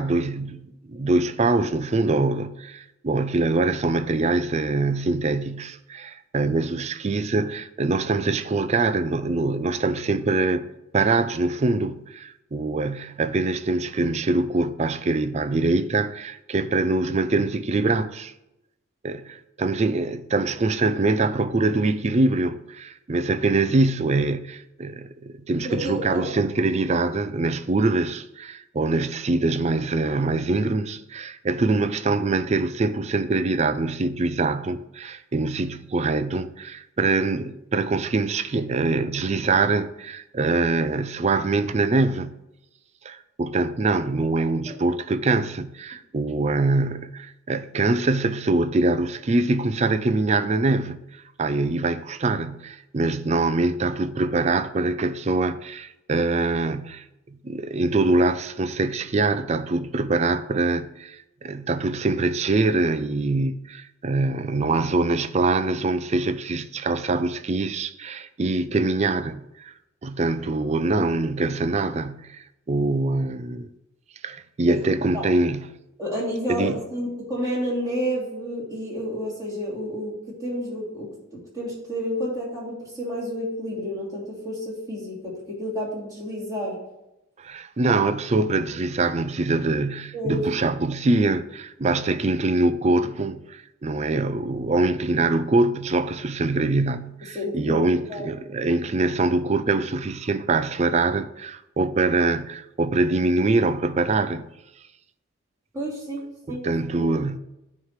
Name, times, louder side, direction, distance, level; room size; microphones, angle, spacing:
voice 1, 0.0-10.6 10.9-18.3 19.0-42.4 43.0-57.0 57.4-69.7 70.0-73.7 74.2-75.7 76.5-76.8 87.4-104.5 106.5-107.4, right 3 dB, 30° right, 0.4 m, -24 dB
voice 2, 25.6-26.3 44.7-44.8 74.7-74.8 75.1-75.3 76.0-86.8 90.1-90.5 97.3-98.3 105.7-106.6 106.9-107.0, equal, 15° right, 2.8 m, -30 dB
9.5 x 3.2 x 6.6 m
head